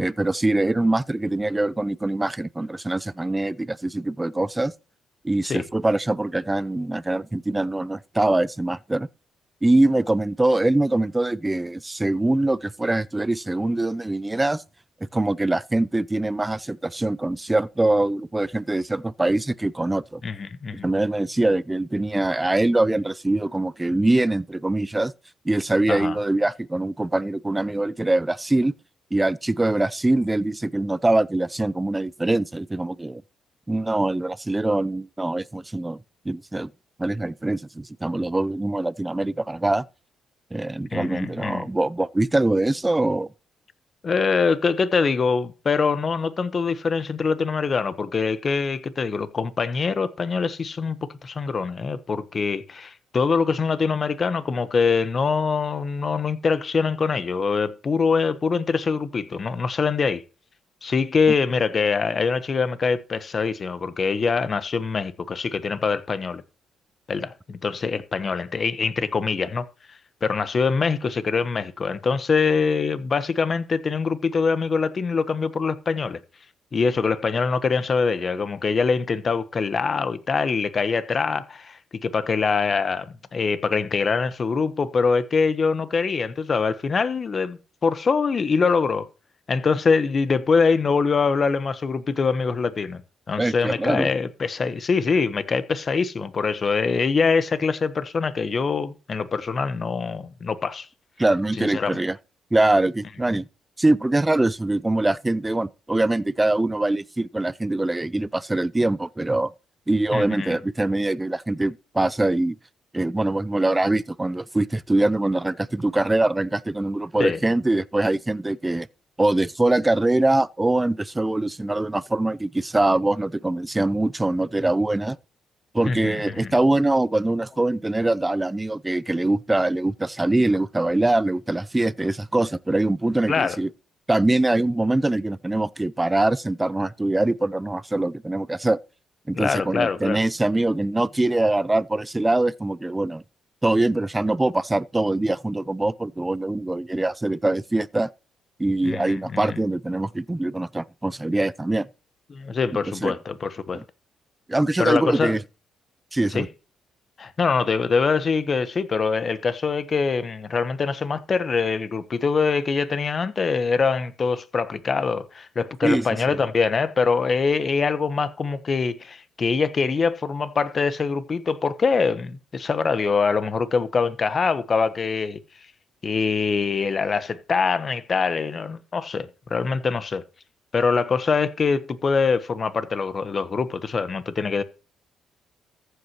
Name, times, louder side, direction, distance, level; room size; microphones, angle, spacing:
voice 1, 0.0-4.7 5.2-9.1 9.6-14.6 15.1-20.2 20.8-25.1 25.4-28.7 29.1-33.2 33.7-36.0 36.3-36.7 37.0-39.8 40.5-43.3 93.4-94.1 101.2-102.2 102.5-103.4 103.8-109.5 109.9-112.6 112.9-118.9 119.2-125.2 125.7-133.7 134.1-138.8 139.3-143.2 143.6-148.1 148.6-151.9 152.8-153.2 153.7-153.8 154.5-155.4 156.1-156.5 165.8-166.4, right 2 dB, 15° right, 0.5 m, -23 dB
voice 2, 20.2-20.9 25.9-26.2 40.9-41.6 44.0-60.2 60.8-66.4 67.1-69.7 70.2-76.2 76.7-89.1 89.5-93.0 93.3-100.9 101.6-102.0 110.1-110.6 117.2-117.4 125.9-126.5 133.3-133.6 139.3-140.2 148.8-149.6 152.3-153.8 154.8-155.3 156.3-156.5 157.2-175.4 176.0-180.2 180.7-184.6, left 5 dB, 40° left, 1.1 m, -24 dB
14.5 x 8.0 x 3.0 m
cardioid pair, 90°, 0 cm